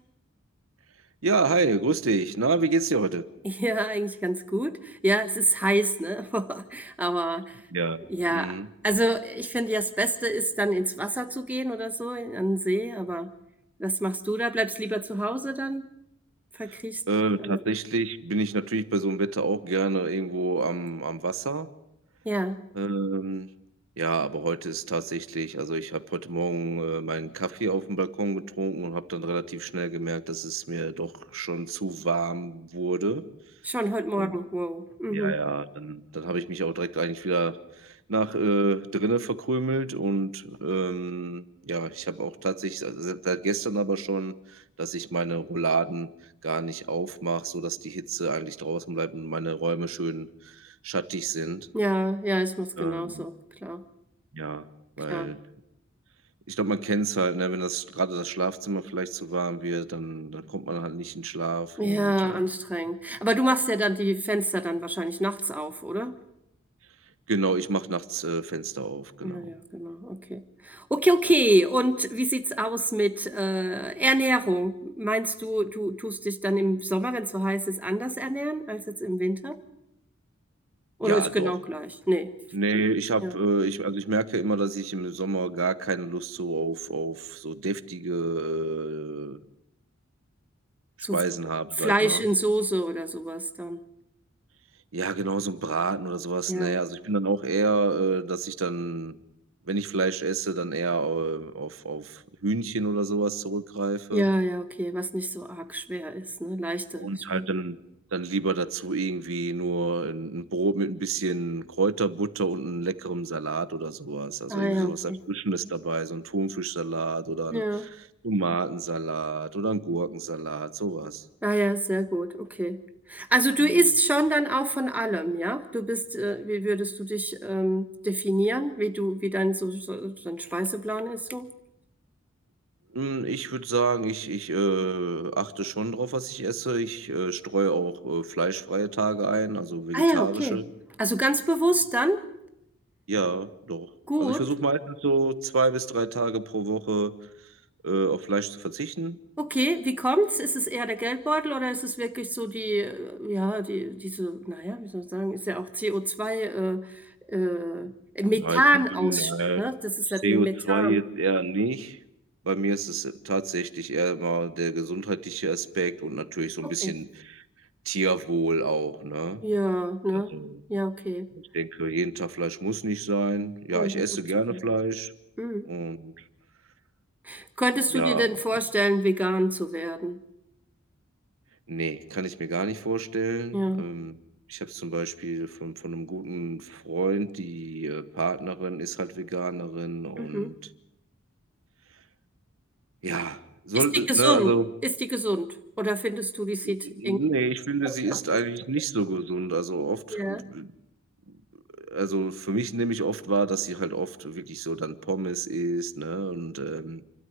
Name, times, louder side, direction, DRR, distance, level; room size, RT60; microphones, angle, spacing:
voice 1, 1.2-3.3 7.7-8.7 16.7-16.8 17.1-21.7 22.7-23.5 24.0-33.2 34.2-34.4 35.1-46.1 46.4-50.3 50.5-51.7 52.8-53.3 54.3-54.7 55.0-55.4 56.5-62.4 67.3-69.5 81.0-81.5 82.5-89.4 91.1-92.2 94.9-99.2 99.7-104.3 106.9-107.8 108.1-117.6 118.2-121.2 123.6-123.7 132.9-140.6 143.1-143.9 144.2-147.1 147.8-149.2 158.4-159.7 160.1-162.0 162.4-167.4 167.8-169.4 170.1-170.6 171.5-175.1 175.7-176.1 177.9-178.2 181.7-184.2 184.5-190.6 193.0-193.4 193.6-194.7 196.6-200.7 201.8-207.0, right 3 dB, 90° right, 15 dB, 1.1 m, -28 dB
voice 2, 3.4-7.6 8.1-8.5 8.8-13.3 13.8-15.8 16.6-17.0 17.4-17.6 22.2-22.6 33.6-35.3 51.7-53.3 53.6-53.8 55.1-55.3 61.8-66.1 69.2-79.6 81.0-82.3 83.2-83.3 91.0-91.2 91.8-93.8 96.5-96.8 104.1-107.4 114.5-115.2 117.5-117.9 121.4-122.8 123.1-131.5 139.9-140.6 141.0-142.3 144.1-144.4 149.4-156.9 157.3-159.3 159.6-161.0 166.6-166.9 169.4-170.3 170.7-171.3 173.7-174.0 174.5-174.6 175.4-175.7 177.2-180.2 183.5-183.8 190.2-190.5 193.7-194.5 194.8-195.5 195.8-197.2 197.8-198.2 200.1-200.4, right 1 dB, 10° right, 9 dB, 1.3 m, -27 dB
28.5 x 13.0 x 9.4 m, 0.80 s
head